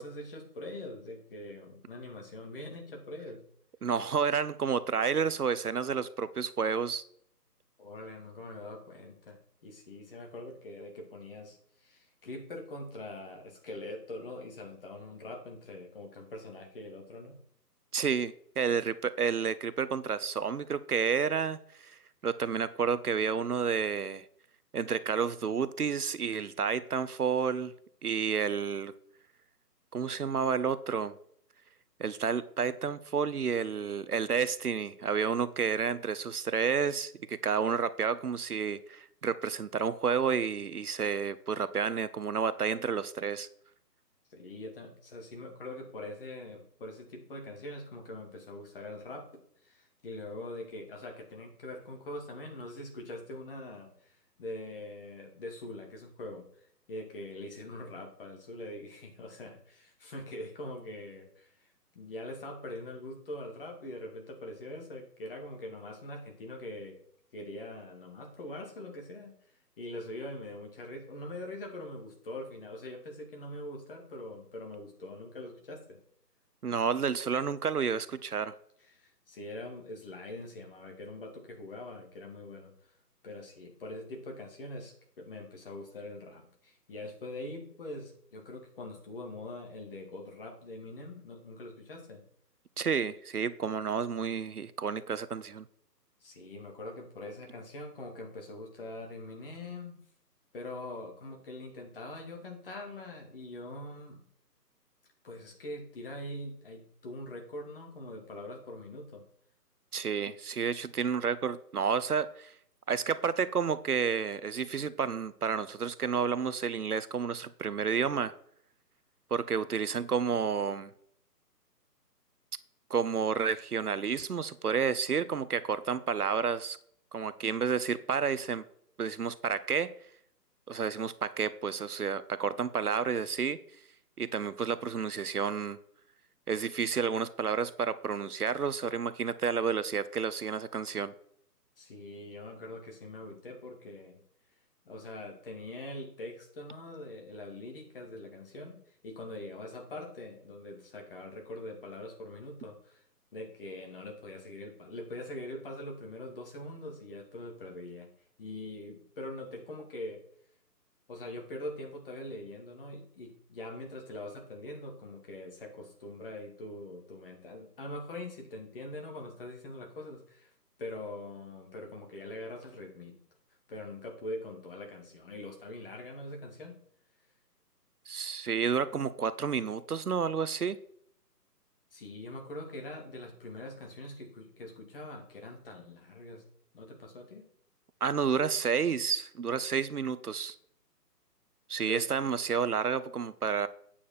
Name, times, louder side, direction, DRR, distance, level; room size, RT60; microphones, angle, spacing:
voice 1, 0.0-3.4 7.8-9.4 9.6-17.4 44.3-49.3 49.6-67.0 67.3-69.4 69.8-76.0 78.8-82.9 83.2-92.2 96.2-100.0 100.5-104.2 105.2-109.2 141.8-144.2 144.9-153.0 153.3-158.1 158.4-160.2 161.1-170.5 170.8-173.2 173.7-176.8 181.9-186.4 186.7-187.4 191.8-192.1, left 1 dB, 35° left, 2 dB, 2.1 m, -43 dB
voice 2, 3.8-7.0 17.9-22.0 22.2-24.3 24.7-27.7 28.0-28.9 29.9-31.1 32.0-43.5 76.6-78.5 92.8-95.6 109.9-112.5 112.9-118.3 119.3-120.9 122.9-126.8 127.1-128.6 129.0-129.9 130.7-133.6 134.2-135.8 136.5-141.1 178.1-180.8 188.0-190.6 191.7-193.7, right 6 dB, 65° right, 15 dB, 0.7 m, -30 dB
8.6 x 7.2 x 4.4 m, 0.64 s
figure-of-eight pair, 150°, 49 cm